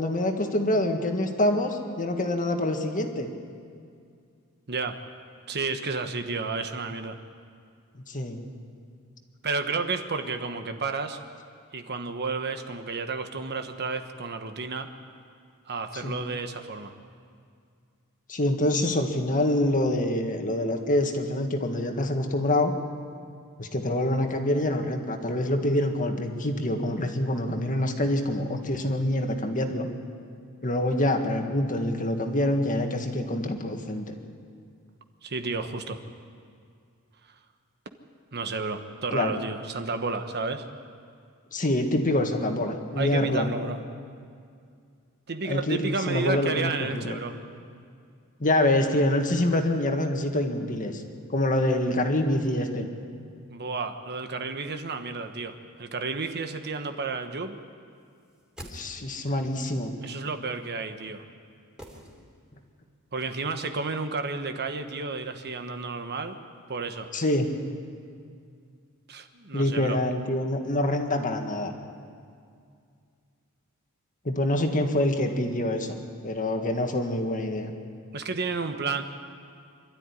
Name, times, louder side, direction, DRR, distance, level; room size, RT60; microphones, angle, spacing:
voice 1, 0.0-3.3 7.9-8.4 16.0-16.2 18.3-22.7 23.6-29.9 30.6-34.2 39.1-39.3 41.5-43.5 45.5-47.2 48.4-51.0 51.3-52.9 58.7-60.0 67.1-67.5 69.5-71.8 74.2-75.9 76.2-77.7, left 1 dB, 35° left, 4 dB, 1.9 m, -26 dB
voice 2, 4.7-5.0 5.5-7.2 9.4-11.2 11.7-14.9 15.7-16.9 35.2-36.0 38.3-40.7 43.0-43.8 45.3-47.4 53.5-57.6 60.0-61.2 63.1-66.4 66.7-67.1 69.1-70.0 78.1-79.0, right 4 dB, 50° right, 7 dB, 1.3 m, -31 dB
sound 1, 58.2-59.4 61.8-62.7 63.0-63.1, equal, 5° right, 3.1 m, -46 dB
26.0 x 13.0 x 9.9 m, 2.3 s
head